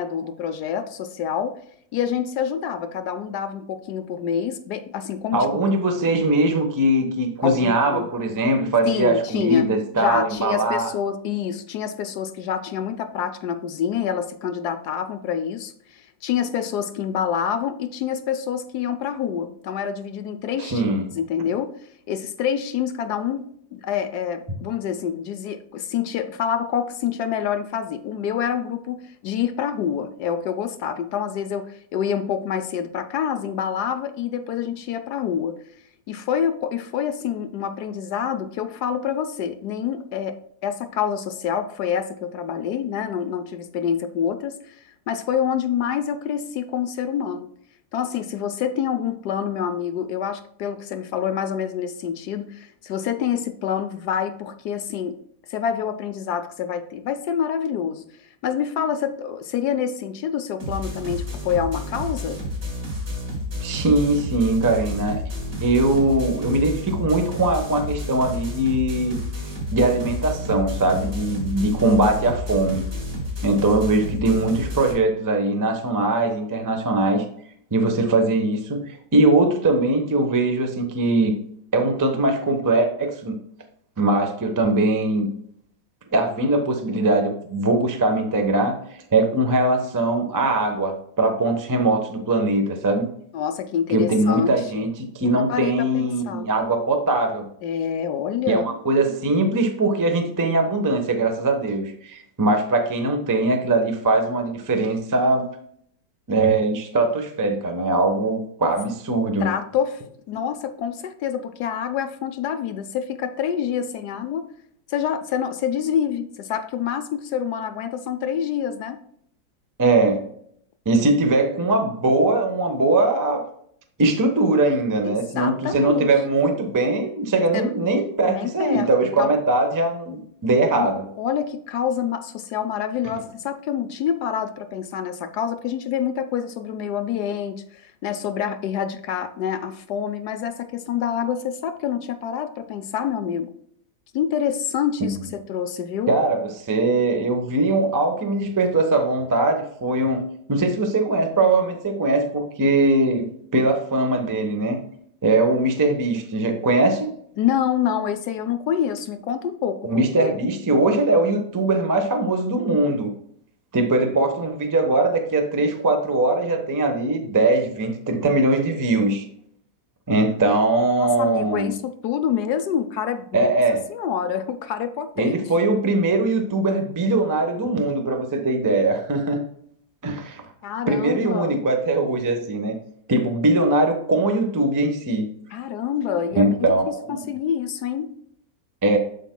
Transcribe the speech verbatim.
do, do projeto social, e a gente se ajudava, cada um dava um pouquinho por mês, bem, assim como... Algum tipo, de vocês mesmo que, que cozinhava, por exemplo, fazia sim, as tinha, comidas e tal, já tinha as pessoas, isso, tinha as pessoas que já tinham muita prática na cozinha e elas se candidatavam para isso, tinha as pessoas que embalavam e tinha as pessoas que iam para a rua, então era dividido em três sim. times, entendeu? Esses três times, cada um, é, é, vamos dizer assim, dizia, sentia, falava qual que se sentia melhor em fazer. O meu era um grupo de ir para a rua, é o que eu gostava. Então, às vezes, eu, eu ia um pouco mais cedo para casa, embalava e depois a gente ia para a rua. E foi, e foi, assim, um aprendizado que eu falo para você. Nenhum, é, essa causa social, que foi essa que eu trabalhei, né? Não, não tive experiência com outras, mas foi onde mais eu cresci como ser humano. Então, assim, se você tem algum plano, meu amigo, eu acho que pelo que você me falou é mais ou menos nesse sentido, se você tem esse plano, vai, porque, assim, você vai ver o aprendizado que você vai ter. Vai ser maravilhoso. Mas me fala, seria nesse sentido o seu plano também de apoiar uma causa? Sim, sim, Karina. Eu, eu me identifico muito com a, com a questão ali de, de alimentação, sabe? De, de combate à fome. Então, eu vejo que tem muitos projetos aí, nacionais, internacionais, de você fazer isso, e outro também que eu vejo assim que é um tanto mais complexo, mas que eu também, havendo a possibilidade, vou buscar me integrar, é com relação à água, para pontos remotos do planeta, sabe? Nossa, que interessante. Porque tem muita gente que não tem água potável. É, olha. Que é uma coisa simples porque a gente tem abundância, graças a Deus. Mas para quem não tem, aquilo ali faz uma diferença... É, estratosférica, né? Algo absurdo. Estratof... Nossa, com certeza, porque a água é a fonte da vida. Você fica três dias sem água, você, já, você, não, você desvive. Você sabe que o máximo que o ser humano aguenta são três dias, né? É. E se tiver com uma boa, uma boa estrutura ainda, né? Se não, você não tiver muito bem, chega nem, nem perto disso aí. Talvez com a metade já dê errado. Olha que causa social maravilhosa. Você sabe que eu não tinha parado para pensar nessa causa, porque a gente vê muita coisa sobre o meio ambiente, né, sobre a, erradicar, né, a fome, mas essa questão da água, você sabe que eu não tinha parado para pensar, meu amigo? Que interessante isso que você trouxe, viu? Cara, você, eu vi um, algo que me despertou essa vontade, foi um, não sei se você conhece, provavelmente você conhece, porque pela fama dele, né, é o mister Beast, já conhece? Não, não, esse aí eu não conheço, me conta um pouco. O mister Beast, hoje ele é o youtuber mais famoso do mundo. Tipo, ele posta um vídeo agora, daqui a três, quatro horas já tem ali dez, vinte, trinta milhões de views. Então... Nossa, amigo, é isso tudo mesmo? O cara é... é Nossa senhora, o cara é potente. Ele foi o primeiro youtuber bilionário do mundo, pra você ter ideia. Caramba. Primeiro e único até hoje, assim, né? Tipo, bilionário com o YouTube em si. E é muito então, difícil conseguir isso, hein? É,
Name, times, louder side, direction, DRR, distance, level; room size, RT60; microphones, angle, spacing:
voice 1, 0.0-1.6 1.9-5.4 7.4-8.1 8.8-21.7 22.1-35.6 36.1-44.7 45.1-47.5 47.9-55.2 55.5-58.0 58.4-62.4 93.3-94.9 95.2-96.5 97.6-98.6 109.4-110.0 110.3-114.5 114.9-119.0 125.0-126.1 127.5-127.7 128.3-128.9 129.2-129.4 130.7-130.9 131.2-143.5 144.1-145.2 145.5-146.1 157.4-159.9 160.2-160.3 171.0-173.6 173.9-175.4 180.6-181.5 185.5-188.1, left 8 dB, 70° left, 9 dB, 1.1 m, -27 dB
voice 2, 5.3-10.9 20.6-21.1 63.6-65.2 65.6-69.2 69.7-72.8 73.4-77.2 77.7-81.3 81.7-83.4 84.0-85.3 86.1-88.8 89.1-93.1 93.9-97.4 98.5-105.4 106.3-109.5 119.8-120.2 120.8-123.4 124.0-131.0 145.0-145.1 146.1-153.3 153.5-154.8 155.2-157.1 159.8-163.1 163.7-169.2 170.1-171.7 173.3-173.8 175.2-179.4 180.0-180.4 180.9-182.7 183.1-185.3 186.3-187.3 188.8-189.0, right 2 dB, 20° right, 4 dB, 0.5 m, -21 dB
sound 1, 60.6-74.9, left 1 dB, 50° right, 3.0 m, -30 dB
12.0 x 4.6 x 2.2 m, 0.66 s
omnidirectional pair, 2.0 m